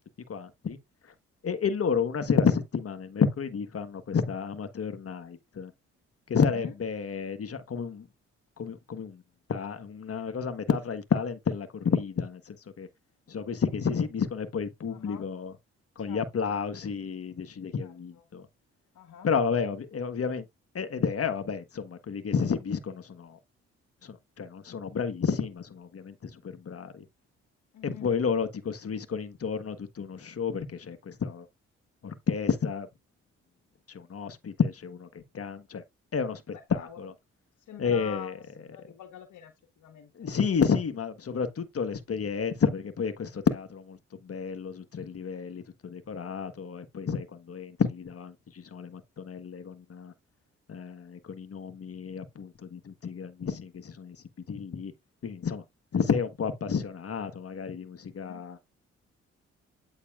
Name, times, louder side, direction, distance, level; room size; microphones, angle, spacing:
voice 1, 0.3-0.8 1.4-5.7 6.3-8.1 8.6-9.2 9.5-12.9 13.3-15.5 16.0-18.5 19.2-20.4 20.7-23.4 24.0-27.0 27.8-31.5 32.0-32.9 33.9-35.8 36.1-37.1 37.8-38.4 38.8-38.9 40.1-50.1 50.7-54.2 54.5-54.9 55.2-55.6 55.9-58.6, left 6 dB, 50° left, 1.4 m, -31 dB
voice 2, 14.9-15.3 16.1-16.5 17.8-17.9 18.9-19.3 27.7-28.3 36.8-37.1 37.7-38.4 38.7-40.3 58.2-58.4, left 9 dB, 75° left, 1.2 m, -45 dB
8.4 x 7.2 x 2.4 m
supercardioid pair, 50°, 31 cm